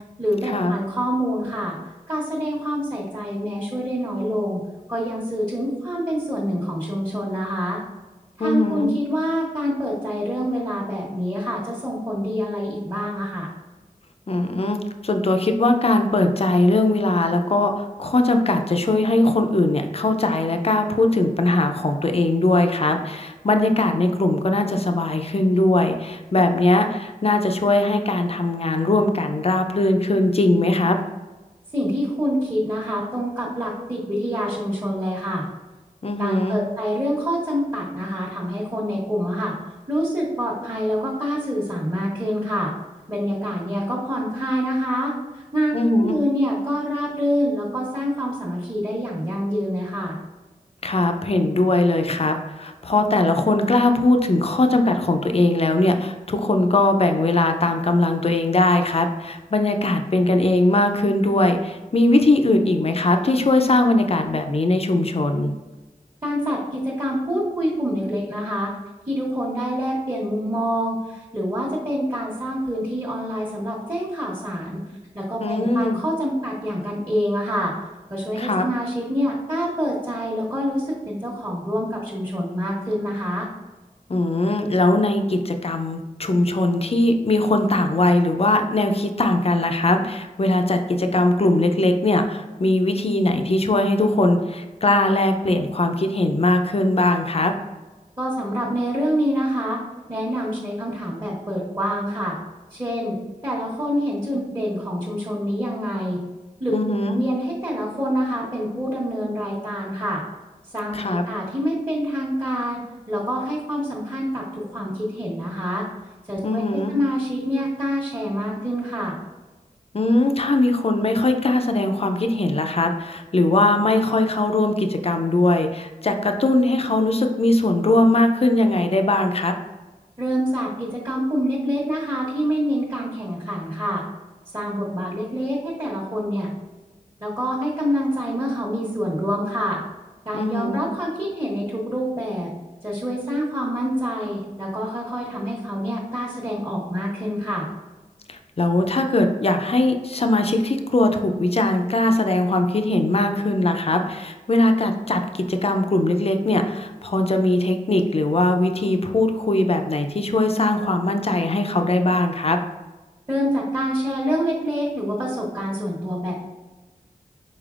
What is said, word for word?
หรือแบ่งปันค่ะข้อมูลค่ะการแสดงความใส่ใจแม้ช่วยได้น้อยลงก็ยังสื่อถึงความเป็นส่วนหนึ่งของชุมชนนะคะอือฮึ ทางคุณคิดว่าการเปิดใจเรื่องเวลาแบบนี้ค่ะจะส่งผลดีอะไรอีกบ้างอะค่ะ อืมส่วนตัวคิดว่าการเปิดใจเรื่องเวลาแล้วก็ข้อจำกัดจะช่วยให้คนอื่นเนี่ยเข้าใจและกล้าพูดถึงปัญหาของตัวเองด้วยครับบรรยากาศในกลุ่มก็น่าจะสบายขึ้นด้วยแบบเนี้ยน่าจะช่วยให้การทำงานร่วมกันราบรื่นขึ้นจริงไหมครับสิ่งที่คุณคิดนะคะตรงกับหลักจิตวิทยาชุมชนเลยค่ะอือฮึการเปิดใจเรื่องข้อจำกัดนะคะทำให้คนในกลุ่มอะค่ะรู้สึกปลอดภัยแล้วก็กล้าสื่อสารมากขึ้นค่ะบรรยากาศเนี่ยก็ผ่อนคลายนะคะงานอือฮึ ร่วมมือเนี่ยก็ราบรื่นแล้วก็สร้างความสามัคคีได้อย่างยั่งยืนเลยค่ะ ครับเห็นด้วยเลยครับพอแต่ละคนกล้าพูดถึงข้อจำกัดของตัวเองแล้วเนี่ยทุกคนก็แบ่งเวลาตามกำลังตัวเองได้ครับบรรยากาศเป็นกันเองมากขึ้นด้วยมีวิธีอื่นอีกไหมครับที่ช่วยสร้างบรรยากาศแบบนี้ในชุมชนการจัดกิจกรรมพูดคุยกลุ่มเล็กๆนะคะที่ทุกคนได้แลกเปลี่ยนมุมมองหรือว่าจะเป็นการสร้างพื้นที่ออนไลน์สำหรับแจ้งข่าวสารแล้วก็อืแบ่งปันข้อมจำกัดอย่างกันเองอะค่ะก็ช่วยให้สมาครับ ชิกเนี่ยกล้าเปิดใจแล้วก็รู้สึกเป็นเจ้าของร่วมกับชุมชนมากขึ้นนะคะ อืมแล้วในกิจกรรมชุมชนที่มีคนต่างวัยหรือว่าแนวคิดต่างกันล่ะครับเวลาจัดกิจกรรมกลุ่มเล็กๆเนี่ยมีวิธีไหนที่ช่วยให้ทุกคนกล้าแลกเปลี่ยนความคิดเห็นมากขึ้นบ้างครับก็สำหรับในเรื่องนี้นะคะแนะนำใช้คำถามแบบเปิดกว้างค่ะเช่นแต่ละคนเห็นจุดเด่นของชุมชนนี้ยังไงหรืออือฮึเวียนให้แต่ละคนนะคะเป็นผู้ดำเนินรายการค่ะสร้างบรรยากาศครับที่ไม่เป็นทางการแล้วก็ให้ความสำคัญกับทุกความคิดเห็นนะคะจะช่วยอือฮึ ให้สมาชิกเนี่ยกล้าแชร์มากขึ้นค่ะ อืมถ้ามีคนไม่ค่อยกล้าแสดงความคิดเห็นล่ะครับหรือว่าไม่ค่อยเข้าร่วมกิจกรรมด้วยจะกระตุ้นให้เขารู้สึกมีส่วนร่วมมากขึ้นยังไงได้บ้างครับเริ่มจากกิจกรรมกลุ่มเล็กๆนะคะที่ไม่เน้นการแข่งขันค่ะสร้างบทบาทเล็กๆให้แต่ละคนเนี่ยแล้วก็ให้กำลังใจเมื่อเขามีส่วนร่วมค่ะการอือฮึยอมรับความคิดเห็นในทุกรูปแบบจะช่วยสร้างความมั่นใจแล้วก็ค่อยๆทำให้เขาเนี่ยกล้าแสดงออกมากขึ้นค่ะ แล้วถ้าเกิดอยากให้สมาชิกที่กลัวถูกวิจารณ์กล้าแสดงความคิดเห็นมากขึ้นล่ะครับเวลาการจัดกิจกรรมกลุ่มเล็กๆเนี่ยพอจะมีเทคนิคหรือว่าวิธีพูดคุยแบบไหนที่ช่วยสร้างความมั่นใจให้เขาได้บ้างครับเริ่มจากการแชร์เรื่องเล็กๆหรือว่าประสบการณ์ส่วนตัวแบบ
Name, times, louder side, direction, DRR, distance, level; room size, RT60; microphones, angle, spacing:
voice 1, 0.2-1.8 2.1-4.6 4.9-7.8 8.4-13.5 31.7-35.5 36.2-39.5 39.9-42.7 43.1-50.2 66.2-68.7 69.1-74.8 75.1-77.7 78.1-83.5 98.2-99.8 100.1-102.4 102.7-103.2 103.4-106.2 106.6-106.7 107.1-110.2 110.7-112.8 113.1-115.9 116.3-119.2 130.2-134.0 134.5-136.5 137.2-139.8 140.2-142.5 142.8-147.7 163.3-166.4, equal, 25° right, -6 dB, 1.2 m, -26 dB
voice 2, 8.4-9.0 14.3-14.8 15.0-31.0 36.0-36.6 45.7-46.2 50.8-65.5 75.4-76.0 78.4-78.6 84.1-97.5 106.7-107.2 110.9-111.2 116.4-116.9 119.9-129.5 140.3-140.8 148.3-162.6, left 2 dB, 45° left, 6 dB, 0.5 m, -20 dB
5.0 x 4.0 x 2.4 m, 1.2 s
wide cardioid pair, 60°, 15 cm